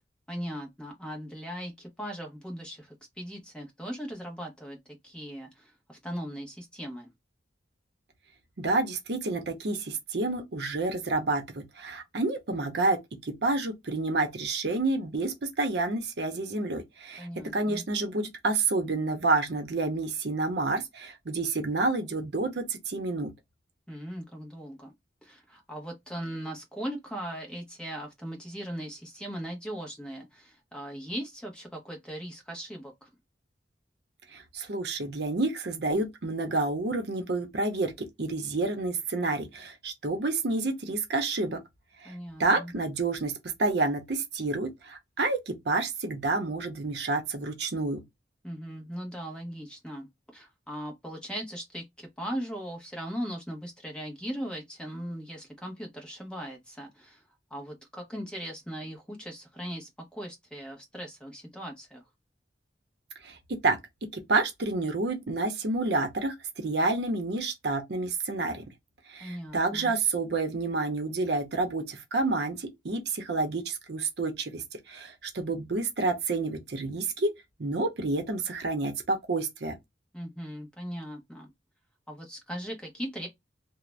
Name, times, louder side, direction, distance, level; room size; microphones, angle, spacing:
voice 1, 0.3-4.8 5.0-7.1 17.2-17.8 23.9-24.9 25.2-33.1 42.0-42.7 48.4-50.1 50.3-57.2 57.5-62.0 69.2-69.9 80.1-81.5 82.1-83.3, equal, 5° left, 0.7 m, -39 dB
voice 2, 8.6-17.3 17.5-23.3 34.3-41.6 42.0-42.1 42.4-43.3 43.6-48.0 63.2-63.8 64.1-68.6 69.1-77.3 77.6-79.8, right 3 dB, 65° right, 0.7 m, -29 dB
2.4 x 2.0 x 3.2 m
head